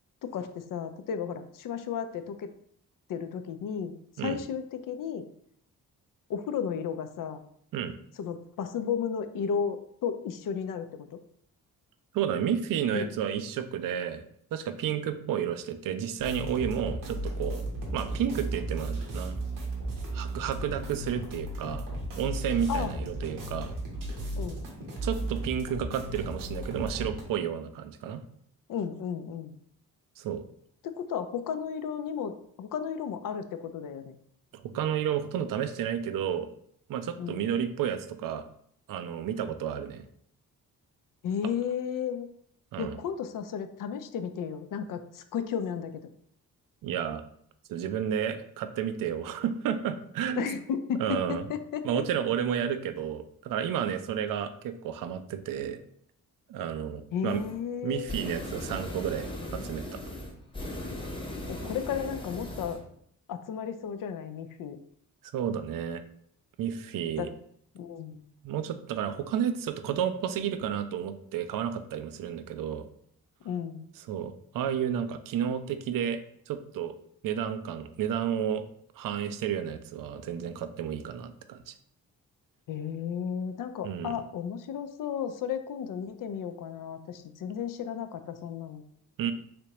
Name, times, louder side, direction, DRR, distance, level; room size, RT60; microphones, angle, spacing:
voice 1, 0.2-2.5 3.1-3.9 4.2-5.3 6.3-7.4 8.2-11.2 12.9-13.1 22.7-23.0 24.4-24.6 28.7-29.6 30.8-34.2 37.2-37.4 41.2-42.3 42.8-46.0 50.4-52.0 57.1-58.1 61.5-62.8 63.3-64.8 67.2-67.3 67.7-68.3 73.4-73.9 82.7-88.8, left 7 dB, 55° left, 9 dB, 0.5 m, -34 dB
voice 2, 12.1-14.2 14.5-17.6 17.9-19.4 20.1-21.9 22.2-23.7 25.0-28.2 30.2-30.4 34.5-36.5 36.9-38.4 38.9-40.0 42.7-43.0 46.8-47.2 47.7-50.6 51.0-51.4 51.8-55.8 56.5-57.4 57.8-60.0 65.3-66.0 66.6-67.3 68.4-72.8 74.1-76.2 76.5-77.0 77.2-78.6 79.0-81.7 83.8-84.2 89.2-89.3, right 9 dB, 60° right, 10 dB, 0.5 m, -31 dB
sound 1, 16.2-27.2, right 1 dB, 80° right, 1.1 m, -35 dB
sound 2, 57.3-57.6 57.9-62.8, left 1 dB, 15° left, 0.7 m, -38 dB
3.4 x 2.9 x 2.8 m, 0.66 s
supercardioid pair, 50°, 39 cm